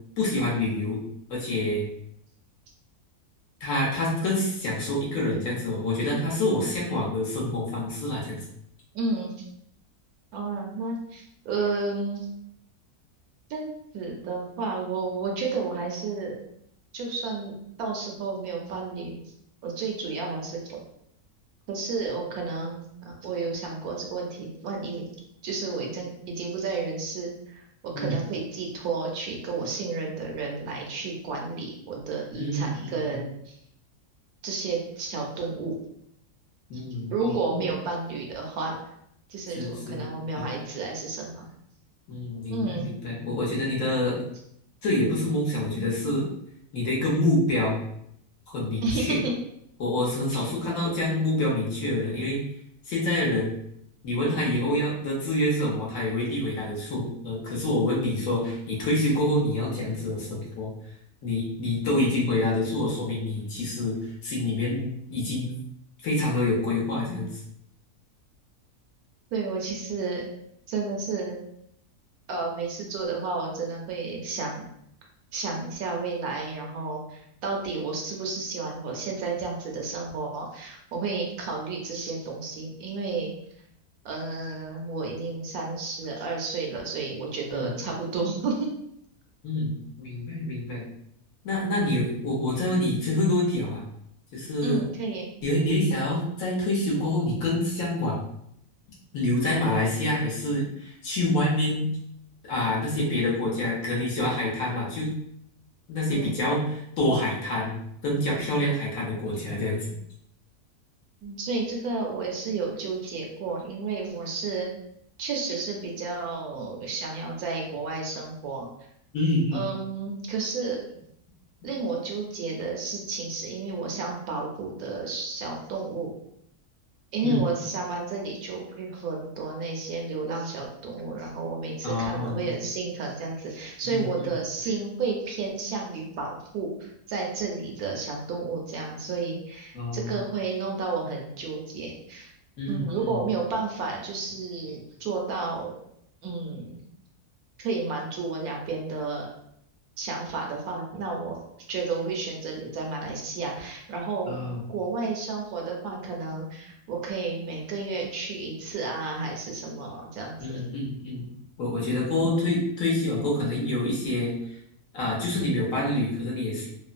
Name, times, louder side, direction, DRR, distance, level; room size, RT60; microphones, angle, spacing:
voice 1, 0.2-1.0 1.3-1.9 3.6-8.4 27.9-28.2 32.3-33.2 36.7-37.6 39.6-40.1 40.3-40.5 42.1-44.2 44.8-46.3 46.7-47.8 48.5-49.2 49.8-52.4 52.9-53.5 54.0-60.7 61.2-64.0 64.2-65.6 66.0-67.3 87.5-87.7 89.4-90.8 91.4-93.8 94.3-94.8 95.4-98.2 99.1-101.9 102.5-105.1 105.9-109.9 119.1-119.7 127.2-127.4 131.8-132.5 133.8-134.3 139.7-140.1 142.6-143.3 154.3-154.6 160.4-161.3 161.6-164.3 164.9-166.7, left 1 dB, 65° left, -4 dB, 1.2 m, -27 dB
voice 2, 8.9-9.4 10.3-12.3 13.5-16.4 16.9-19.2 19.6-20.8 21.7-25.1 25.4-27.6 28.0-33.5 34.4-35.8 37.1-38.8 39.3-41.5 42.5-42.9 48.8-49.3 50.3-50.5 69.3-70.3 70.7-71.4 72.3-74.6 75.3-83.3 84.0-88.7 94.6-95.3 106.1-106.3 111.2-114.7 115.2-118.7 119.5-120.8 121.6-126.1 127.1-142.3 142.7-145.7 146.2-146.8 147.6-149.3 150.0-151.4 151.7-154.3 154.7-160.6 162.2-162.6, right 4 dB, 75° right, 0 dB, 1.1 m, -31 dB
3.0 x 2.0 x 2.4 m, 0.73 s
omnidirectional pair, 1.6 m